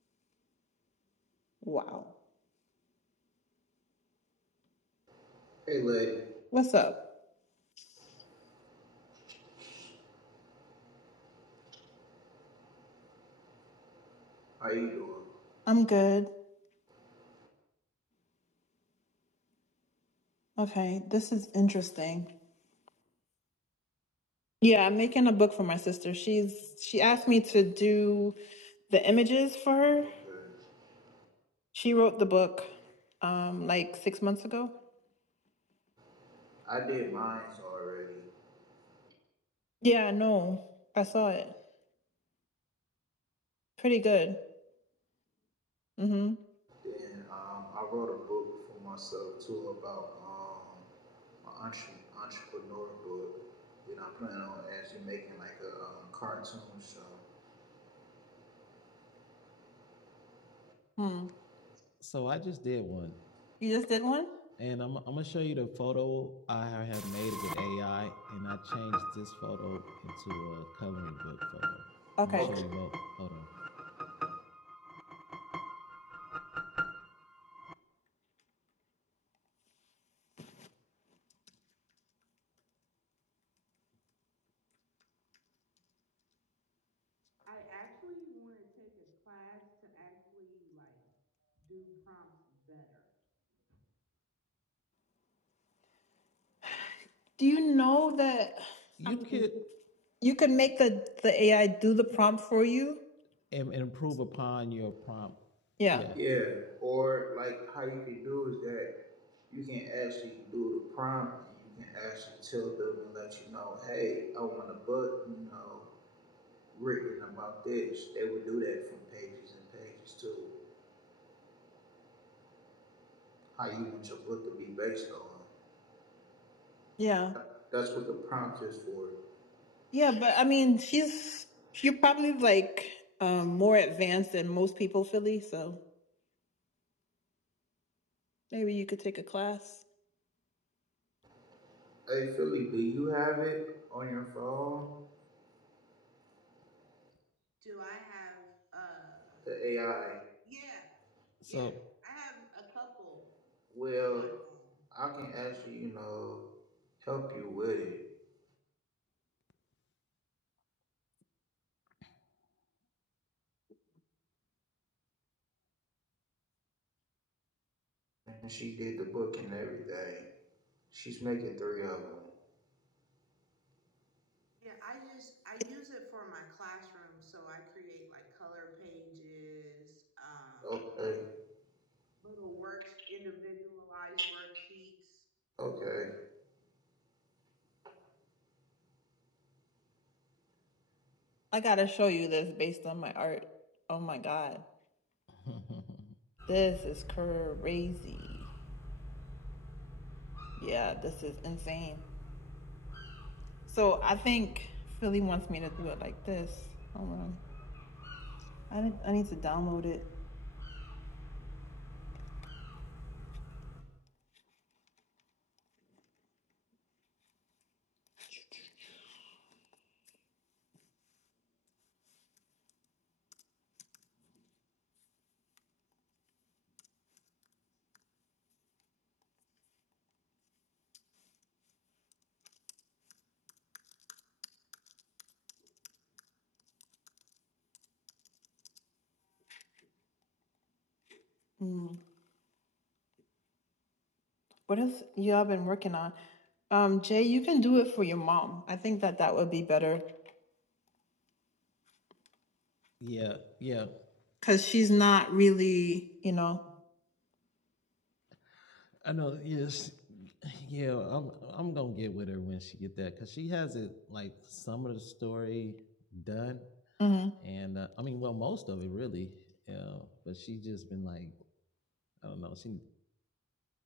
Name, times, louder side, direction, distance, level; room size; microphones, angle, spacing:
voice 1, 1.6-2.0 6.5-6.9 15.7-16.3 20.6-22.3 24.6-26.5 26.8-30.1 31.7-32.7 33.2-34.7 39.8-40.6 40.9-41.5 43.8-44.4 46.0-46.4 61.0-61.3 63.6-64.3 72.2-72.5 96.6-97.0 97.4-98.8 99.1-99.4 100.2-103.0 105.8-106.1 127.0-127.3 129.9-131.4 131.7-135.8 138.5-139.6 191.5-193.4 193.9-194.6 196.5-198.2 200.6-202.0 203.8-204.7 205.0-206.5 206.9-207.4 208.7-210.0 218.5-218.6 241.6-242.0 244.7-246.1 246.7-250.0 254.4-256.6 267.0-267.3, left 2 dB, 35° left, 1.2 m, -28 dB
voice 2, 5.1-6.4 8.0-15.7 16.9-17.5 30.0-31.3 36.0-39.1 46.7-60.7 61.2-61.8 63.3-63.6 65.2-65.4 69.1-70.2 71.9-72.6 73.1-74.4 106.1-108.9 109.5-127.1 127.7-130.0 131.6-131.9 141.3-147.1 149.4-150.2 153.7-154.3 154.9-156.4 157.0-158.0 168.3-170.3 170.9-172.3 180.6-181.2 184.2-184.3 185.6-186.1 187.8-187.9, equal, 20° right, 5.1 m, -40 dB
voice 3, 62.0-63.1 64.6-71.8 72.3-72.9 73.2-73.5 99.0-99.5 103.5-105.3 105.9-106.1 151.4-151.7 195.4-196.1 253.0-253.9 258.6-265.8 266.1-266.6 267.4-269.3 269.7-271.3 272.2-272.8, left 3 dB, 60° left, 1.1 m, -38 dB
sound 1, 66.9-77.7, equal, ahead, 0.8 m, -43 dB
voice 4, 87.5-91.0 91.6-93.0 147.6-149.4 150.4-150.9 151.5-151.7 152.0-153.3 154.0-154.9 174.6-180.7 182.2-185.2, right 2 dB, 85° right, 5.1 m, -50 dB
Ijmuiden Harbour, 196.4-213.8, equal, 15° left, 6.3 m, -46 dB
27.0 x 15.5 x 8.7 m
head